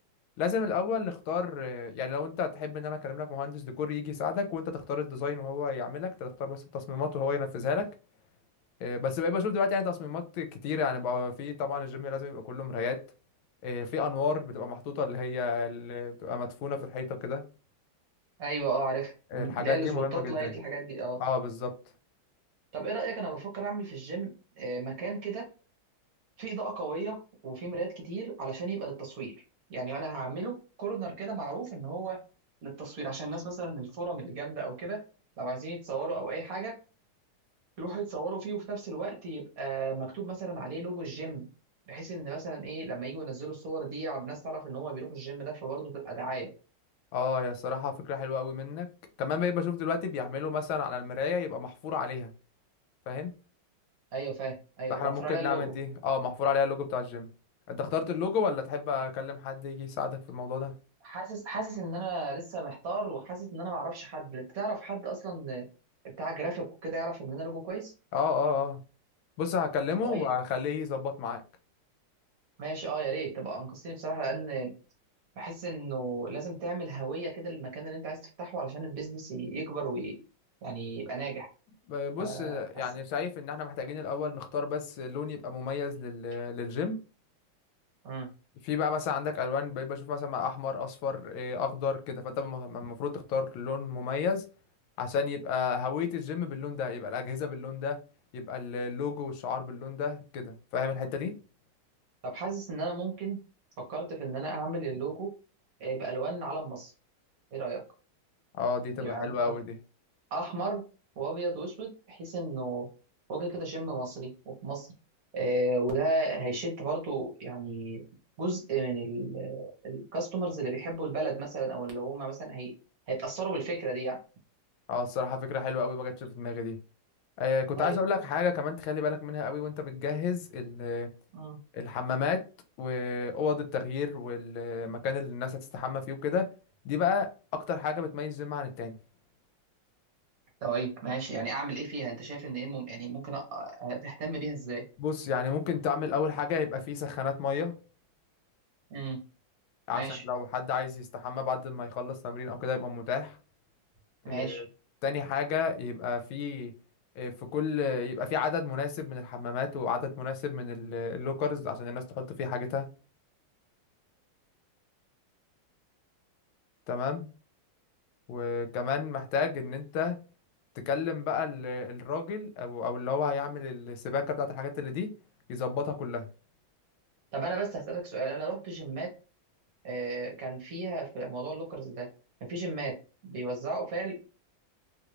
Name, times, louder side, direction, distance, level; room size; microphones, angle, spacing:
voice 1, 0.4-7.9 8.8-13.0 13.6-17.4 19.3-20.5 21.2-21.7 47.1-48.9 49.2-52.3 53.1-53.3 54.9-57.3 57.7-60.7 68.1-68.8 69.4-71.4 81.9-87.0 88.6-94.4 95.0-98.0 98.3-101.3 108.6-109.8 124.9-126.8 127.4-131.1 131.7-132.4 132.8-136.5 136.8-138.9 145.0-147.7 149.9-153.4 154.3-154.7 155.0-156.7 157.2-162.9 166.9-167.3 168.3-170.2 170.9-175.1 175.5-176.3, left 5 dB, 80° left, 1.4 m, -31 dB
voice 2, 18.4-21.2 22.7-25.5 26.4-29.3 29.7-32.2 32.6-35.0 35.4-36.8 37.8-41.5 41.9-46.5 54.1-55.7 61.0-65.7 66.2-67.9 70.0-70.3 72.6-74.8 75.4-80.2 80.6-81.5 82.2-82.8 88.0-88.3 102.2-103.4 103.8-105.3 105.8-106.9 107.5-107.8 109.0-109.5 110.3-110.8 111.2-112.9 113.3-114.9 115.3-118.0 118.4-122.8 123.1-124.2 127.8-128.2 131.3-131.6 140.6-144.9 148.9-149.2 149.9-150.2 154.2-154.6 177.3-179.1 179.8-182.1 182.4-184.3, right 3 dB, 50° right, 1.2 m, -34 dB
3.3 x 2.5 x 2.9 m
omnidirectional pair, 2.3 m